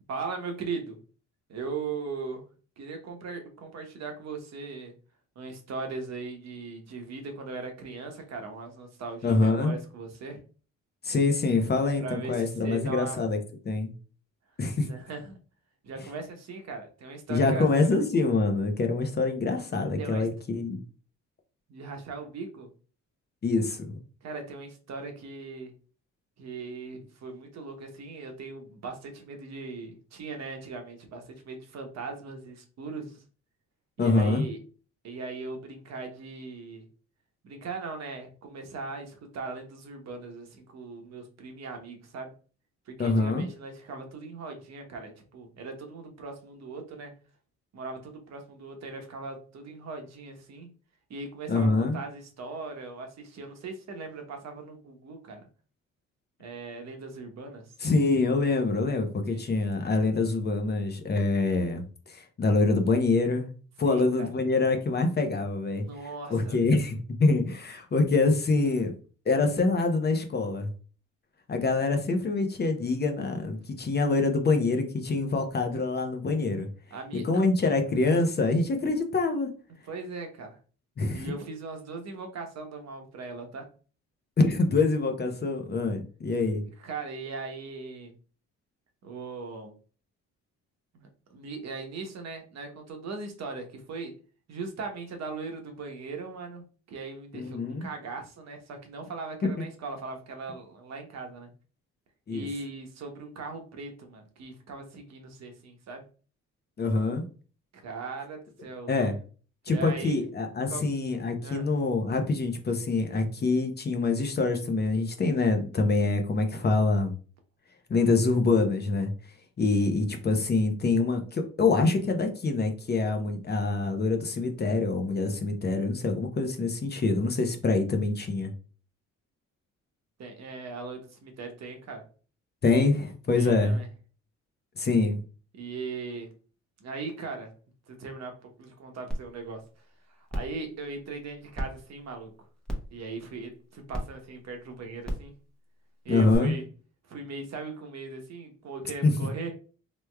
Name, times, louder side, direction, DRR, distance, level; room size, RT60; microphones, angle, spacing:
voice 1, 0.1-1.0 1.5-2.4 2.8-4.9 5.4-10.4 11.6-11.7 12.0-13.2 14.9-15.4 15.8-17.7 20.0-20.3 21.7-22.7 24.2-25.7 26.4-33.2 34.0-34.6 35.0-36.9 37.4-42.3 42.9-47.1 47.7-50.7 51.1-55.5 56.4-57.7 59.2-59.5 63.8-64.3 65.8-66.7 76.9-77.2 79.8-80.6 81.1-83.7 86.8-88.1 89.0-89.8 90.9-94.1 94.5-101.5 102.3-106.0 107.7-108.9 109.7-110.2 110.7-110.9 111.4-111.6 130.2-132.0 133.4-133.9 135.5-136.3 136.8-137.5 137.9-139.6 140.2-142.3 142.9-145.3 146.0-146.6 147.1-149.5, right 4 dB, 60° right, 4 dB, 1.0 m, -39 dB
voice 2, 9.2-9.7 11.0-13.4 13.6-13.9 14.6-14.9 17.3-20.8 23.4-24.0 34.0-34.5 43.0-43.4 51.5-52.0 57.8-63.5 63.8-65.8 66.3-68.9 69.3-70.7 71.5-76.7 77.1-79.5 81.0-81.3 84.4-86.6 97.3-97.9 102.3-102.5 106.8-107.2 108.9-109.2 109.7-117.1 117.9-119.1 119.6-128.5 132.6-133.8 134.8-135.2 146.1-146.5 149.0-149.2, left 3 dB, 35° left, 5 dB, 0.7 m, -25 dB
sound 1, 139.1-139.2 139.7-139.8 140.3-140.5 141.6-141.7 142.7-142.9 143.9-144.0 145.0-145.3 146.3-146.4, equal, 5° left, 0.8 m, -31 dB
3.3 x 3.1 x 2.2 m, 0.38 s
cardioid pair, 90°, 30 cm